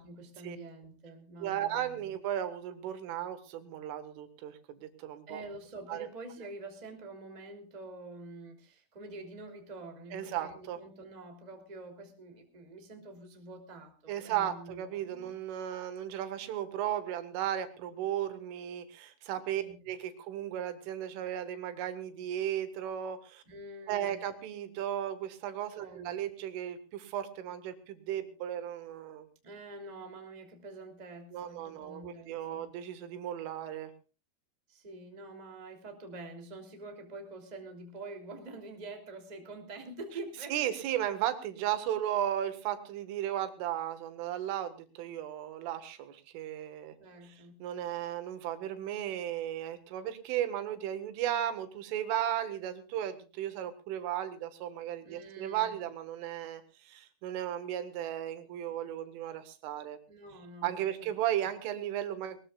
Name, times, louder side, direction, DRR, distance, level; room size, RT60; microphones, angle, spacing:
voice 1, 0.0-2.2 5.3-15.3 19.5-19.8 23.4-24.2 25.8-26.3 29.4-32.7 34.7-40.7 47.0-47.6 55.0-55.8 60.1-61.1, right 2 dB, 10° right, 4 dB, 2.2 m, -47 dB
voice 2, 1.4-5.4 5.9-6.1 10.1-10.8 14.1-23.4 23.9-29.3 31.3-33.9 40.5-46.9 47.2-60.0 60.6-62.4, right 11 dB, 90° right, 10 dB, 4.2 m, -35 dB
21.0 x 19.5 x 2.4 m, 0.33 s
omnidirectional pair, 5.5 m